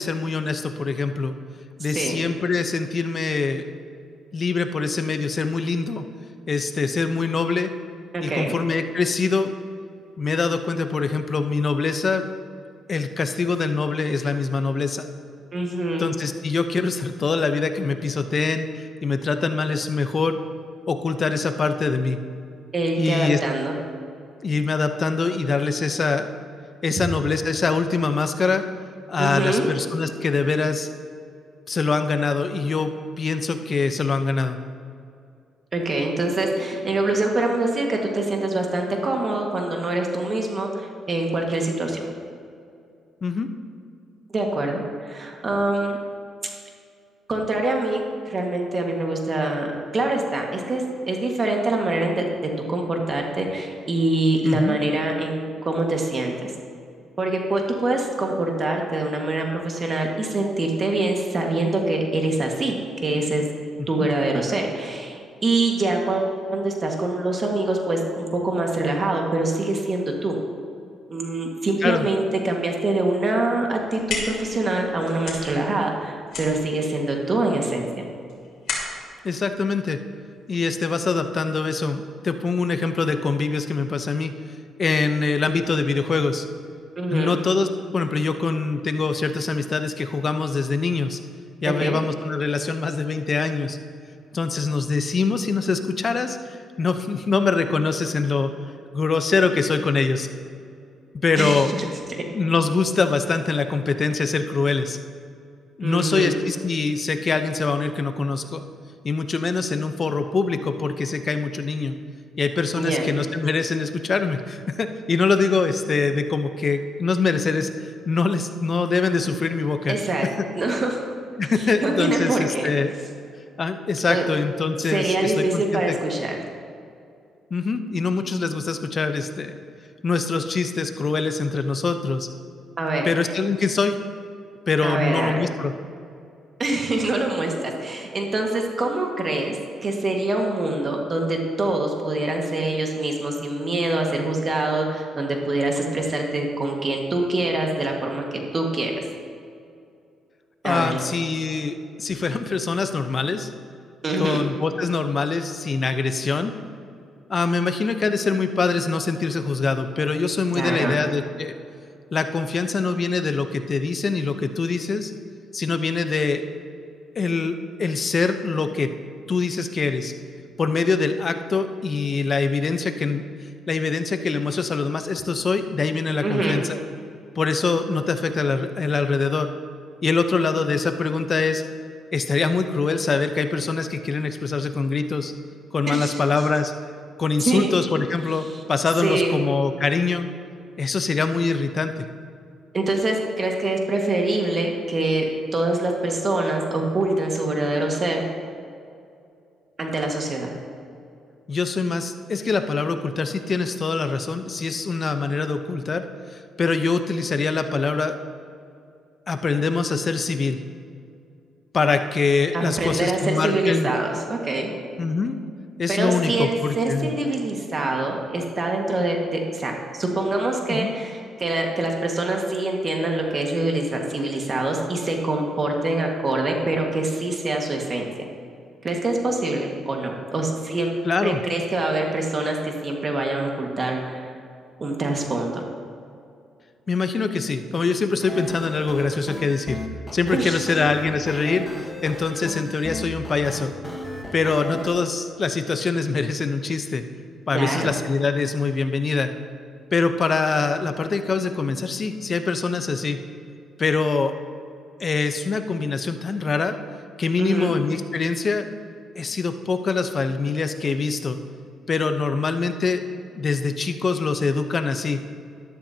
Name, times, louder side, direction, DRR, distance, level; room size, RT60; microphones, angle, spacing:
voice 1, 0.0-1.3 1.8-3.6 4.3-6.0 6.5-7.7 8.2-9.5 10.2-12.2 12.9-15.1 16.0-20.4 20.9-22.2 23.0-23.4 24.4-26.3 26.8-28.6 29.1-30.9 31.7-32.9 33.2-34.6 43.2-43.5 54.4-54.8 64.0-64.1 71.8-72.1 79.2-80.0 80.5-84.3 84.8-86.4 87.1-87.7 87.9-91.2 91.6-93.8 94.3-98.5 98.9-100.3 101.2-101.7 102.3-105.0 105.8-108.6 109.0-111.9 112.4-119.9 121.4-122.9 123.6-125.9 127.5-129.6 130.0-132.3 133.0-134.0 134.7-135.7 150.6-153.5 154.2-156.5 157.3-161.5 162.1-165.1 165.5-166.4 167.1-168.9 169.3-170.1 170.6-173.2 173.7-176.8 177.4-179.5 180.0-181.6 182.1-185.3 185.7-186.7 187.2-190.3 190.8-192.1 201.5-206.0 206.3-208.2 209.3-210.6 211.7-213.9 215.0-215.3 215.8-217.1 220.7-220.9 231.0-231.4 236.9-239.8 240.1-243.7 244.3-247.0 247.5-249.3 249.9-253.2 253.8-254.3 255.0-256.7 257.2-258.6 259.2-261.4 261.9-263.0 263.3-265.2, left 4 dB, 40° left, 8 dB, 0.8 m, -24 dB
voice 2, 8.1-8.5 15.5-16.1 22.7-23.8 29.2-29.6 35.7-42.1 44.3-46.0 47.3-55.4 55.6-56.5 57.2-63.4 63.9-70.4 71.1-78.1 87.0-87.4 91.7-92.0 101.4-101.8 105.8-106.3 112.8-113.1 119.9-120.2 120.5-121.0 121.8-122.7 124.1-124.3 124.9-126.4 132.8-133.1 134.8-135.4 136.6-148.9 150.6-150.9 154.0-154.4 160.5-161.0 176.2-176.6 185.9-186.2 187.4-187.7 189.0-189.4 192.7-195.2 195.5-198.2 199.8-200.5 212.5-214.8 215.9-228.1 228.8-230.9 231.2-234.3 234.8-235.6 240.3-240.6 247.5-247.9 257.4-257.7, right 2 dB, 40° right, 1 dB, 1.7 m, -24 dB
sound 1, 73.6-80.5, left 4 dB, 75° left, 2.8 m, -35 dB
sound 2, 238.2-244.9, left 1 dB, 15° left, 1.2 m, -35 dB
13.0 x 12.0 x 2.9 m, 2.4 s
cardioid pair, 90°, 0 cm